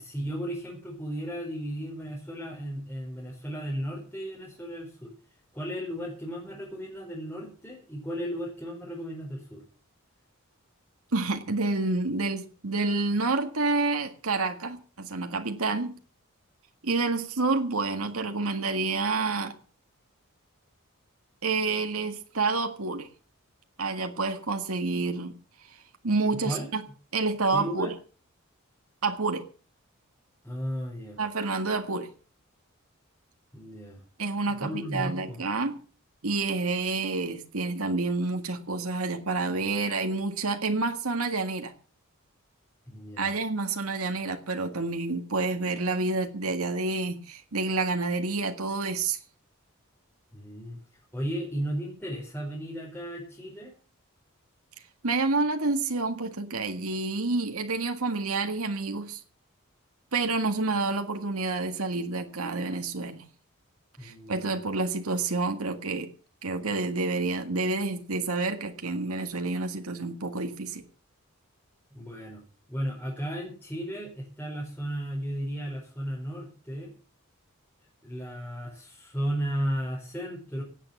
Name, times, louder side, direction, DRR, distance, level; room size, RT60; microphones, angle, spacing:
voice 1, 0.0-5.1 5.5-9.6 26.3-26.7 27.5-27.9 30.4-31.2 33.5-34.0 34.6-35.4 42.9-43.3 50.3-50.8 51.1-53.7 64.0-64.6 71.9-72.4 72.7-76.9 78.0-80.6, equal, 10° left, -5 dB, 5.0 m, -35 dB
voice 2, 11.1-16.0 16.8-19.5 21.4-23.1 23.8-25.3 25.7-25.8 26.0-26.8 27.1-27.9 29.0-29.4 31.2-32.1 34.2-35.7 36.2-41.7 43.2-49.2 55.0-59.2 60.1-63.2 64.0-66.1 66.4-70.8, right 3 dB, 85° right, 5 dB, 1.9 m, -28 dB
17.0 x 8.9 x 7.2 m, 0.40 s
head